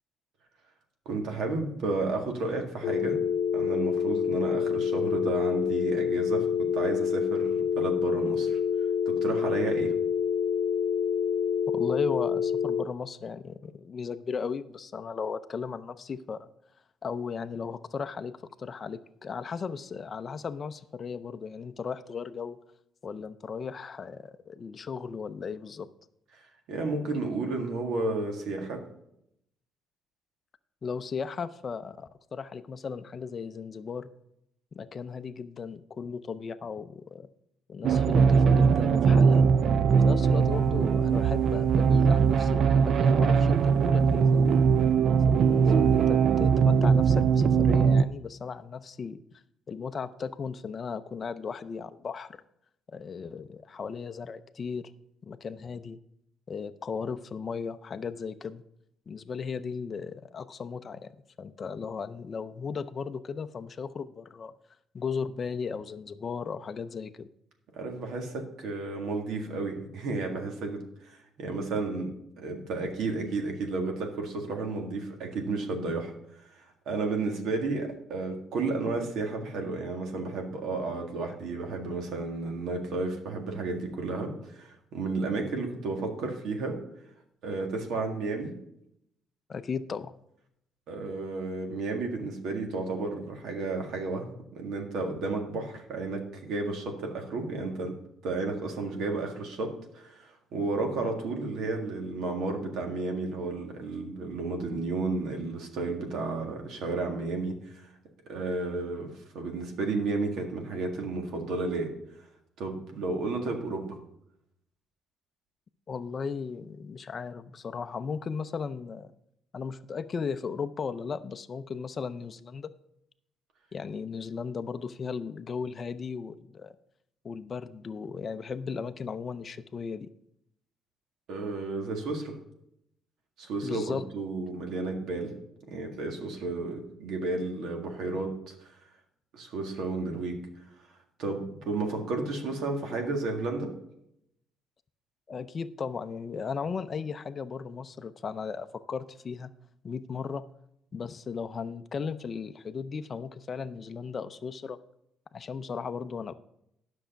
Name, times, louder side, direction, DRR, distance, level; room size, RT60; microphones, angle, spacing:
voice 1, 1.1-3.2 3.5-8.6 9.1-9.9 26.7-28.8 67.7-76.1 76.5-86.8 87.4-88.5 90.9-94.3 94.5-98.0 98.2-107.6 108.3-109.1 109.3-111.9 112.6-114.0 131.3-132.4 133.4-135.3 135.7-138.7 139.3-140.4 141.2-143.7, right 3 dB, 75° right, 3 dB, 1.8 m, -32 dB
sound 1, 2.8-12.8, left 7 dB, 75° left, 0.7 m, -27 dB
voice 2, 11.7-16.5 17.0-22.6 23.0-25.9 30.8-34.1 34.7-37.3 37.7-39.4 39.9-44.6 45.3-52.4 52.9-54.9 55.2-56.0 56.5-58.6 59.1-61.1 61.4-64.5 64.9-67.3 89.5-90.1 115.9-119.1 119.5-122.7 123.7-126.8 127.2-130.1 133.6-134.0 145.3-149.5 149.8-150.4 150.9-154.8 155.3-156.4, left 5 dB, 35° left, 10 dB, 0.5 m, -36 dB
sound 2, 37.8-48.0, right 6 dB, 55° right, 0.4 m, -21 dB
10.5 x 6.2 x 5.7 m, 0.78 s
cardioid pair, 140°, 0 cm